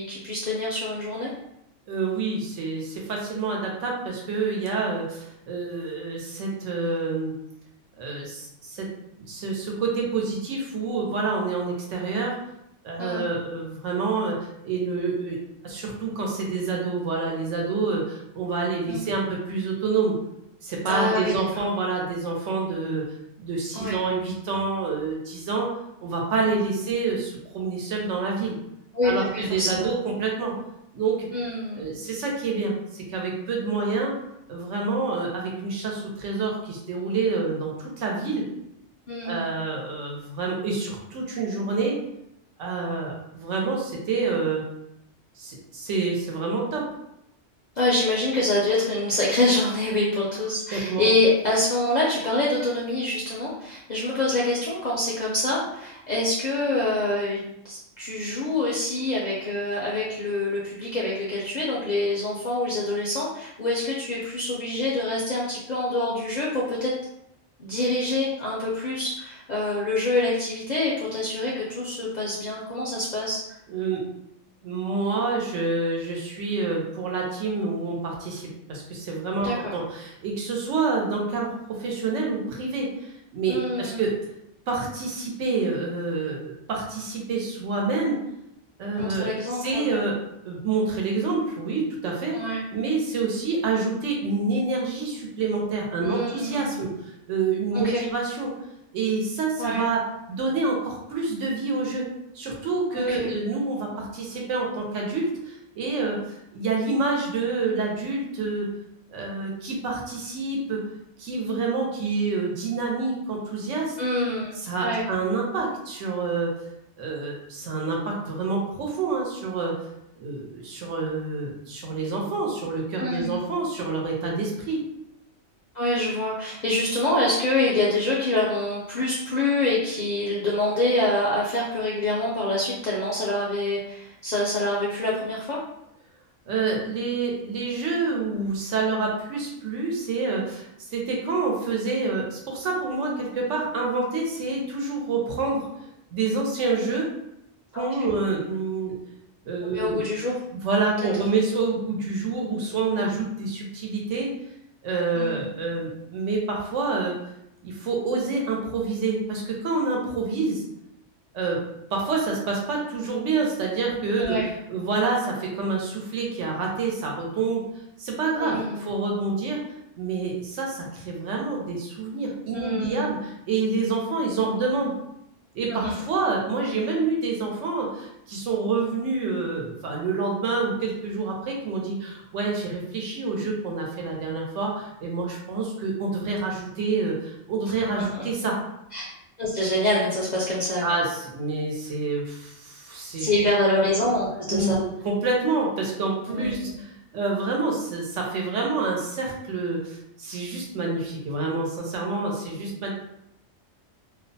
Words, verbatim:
Qui puisse tenir sur une journée? Heu, oui, c'est c'est facilement adaptable parce qu'il y a, heu heu, cette, heu heu, c cette ce ce côté positif où voilà, on est en extérieur, Mmh. heu, vraiment, heu et le le surtout quand c'est des ados, voilà, les ados, heu, on va les laisser Mmh. un peu plus autonomes. C'est pas Ah des oui, enfants, d'accord. voilà, des enfants de de six ans, Ouais. huit ans, heu, dix ans, on va pas les laisser, heu, se promener seuls dans la ville. Oui, oui, Alors oui, que des forcément. ados, complètement. Donc Mmh. heu, c'est ça qui est bien, c'est qu'avec peu de moyens, vraiment, heu, avec une chasse au trésor qui se déroulait, heu, dans toute la ville, Mmh. heu, vraim et sur toute une journée, heu, vraiment c'était, heu, c'est c'est c'est vraiment top. Ouais, j'imagine que ça a dû être une sacrée journée, oui, pour tous Complètement. et à ce moment-là, tu parlais d'autonomie justement et je me pose la question quand c'est comme ça, est-ce que, heu, t tu joues aussi avec, heu, avec le le public avec lequel tu es, donc les enfants ou les adolescents? Ou est-ce que tu es plus obligé de rester un petit peu en dehors du jeu pour peut-être diriger un peu plus, heu, le jeu et l'activité et pour t'assurer que tout se passe bien? Comment ça se passe? Mmh, moi, je je suis, heu, pour la team où on participe parce que c'est vraiment D'accord. important et que ce soit dans le cadre professionnel ou privé. Mais parce que Mmh. participer, heu, participer soi-même, Montrer heu, l'exemple un c'est, peu. heu heu, montrer l'exemple, oui, tout à fait, Ouais. mais c'est aussi ajouter une énergie supplémentaire, un Mmh. enthousiasme, heu, une OK. motivation et ça, ça Ouais. va donner encore plus de vie au jeu. Surtout que, OK. heu, nous, on va participer en tant qu'adultes et heu, il y a l'image de l'adulte, heu heu, qui participe, qui vraiment qui est, heu, dynamique, enthousiaste. Mmh. Ça ça Ouais. a un impact sur, heu heu, ça a un impact vraiment profond, hein, sur, heu heu, sur, heu, sur les enfants, sur le cœur des Mmh. enfants, sur leur état d'esprit. Ouais, je vois et justement, est-ce qu'il y a des jeux qui leur ont plus plu et qu'ils demandaient à à faire plus régulièrement par la suite tellement ça leur avait ça ça leur avait plu la première fois? Heu, les les jeux où ça leur a plus plu, c'est, heu, c'était quand on faisait, heu c'est pour ça pour moi quelque part inventer, c'est toujours reprendre des anciens jeux qu'on, OK. heu, mmh, On met au goût heu, du jour, voilà, qu'on peut-être? remet soit au goût du jour ou soit on ajoute des subtilités, heu Mmh. heu, mais parfois, heu, il faut oser improviser parce que quand on improvise, Heu, parfois ça se passe pas toujours bien, c'est-à-dire que, heu, Ouais. voilà, ça fait comme un soufflé qui a raté, ça retombe. C'est pas grave, il Mmh. faut rebondir, mais ça, ça crée vraiment des souvenirs inoubliables Mmh. et les enfants, ils en redemandent et Mmh mh. parfois, heu, moi j'ai même eu des enfants qui sont revenus, heu, enfin le lendemain ou quelques jours après, qui m'ont dit: «Ouais, j'ai réfléchi au jeu qu'on a fait la dernière fois et moi je pense qu'on devrait rajouter, heu, on devrait Mmh rajouter mh. ça». Ah, c'est génial quand ça se passe comme ça. Ah c mais c'est c'est C'est hyper valorisant en plus de ça. mmh, complètement, parce qu'en plus, Mmh. heu, vraiment ça ça fait vraiment un cercle, c'est juste magnifique, vraiment sincèrement, c'est juste mag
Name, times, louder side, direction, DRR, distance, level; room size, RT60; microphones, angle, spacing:
voice 1, 0.0-1.3 13.0-13.3 18.8-19.1 20.9-21.4 23.7-24.0 26.7-26.8 28.9-29.9 31.3-31.9 39.1-39.5 47.8-57.4 57.6-66.9 67.6-73.4 79.4-79.8 83.5-84.0 88.9-90.0 92.3-92.6 96.0-96.8 97.7-98.0 99.6-99.8 102.9-103.3 114.0-114.5 114.8-115.0 123.0-123.4 125.7-135.6 147.7-147.8 149.6-150.4 155.1-155.5 164.2-164.5 168.4-168.8 172.5-173.1 175.7-176.0 187.9-188.0 188.9-189.1 189.4-190.9 193.2-194.8 196.3-196.7, left 2 dB, 60° left, -5 dB, 0.4 m, -26 dB
voice 2, 1.9-7.3 8.0-8.9 9.2-12.4 12.8-15.4 15.6-20.2 20.6-23.1 23.4-25.7 26.0-28.6 29.0-30.5 30.9-31.3 31.7-34.1 34.5-38.5 39.2-42.0 42.6-44.7 45.4-46.9 50.7-51.1 73.7-74.0 74.6-84.2 84.7-88.2 88.8-89.3 89.6-90.2 90.4-92.4 92.7-98.5 98.9-102.1 102.3-108.7 109.1-110.8 111.2-113.9 114.6-116.5 117.0-119.7 120.2-124.8 136.5-145.7 146.1-147.1 147.7-149.0 149.4-150.0 150.5-154.3 154.8-157.2 157.6-160.6 161.3-161.6 161.9-164.4 164.7-167.6 168.0-169.6 170.0-174.9 175.5-188.6 190.8-193.5 194.5-202.9, right 4 dB, 90° right, -1 dB, 1.0 m, -27 dB
2.4 x 2.0 x 2.6 m, 0.81 s
omnidirectional pair, 1.2 m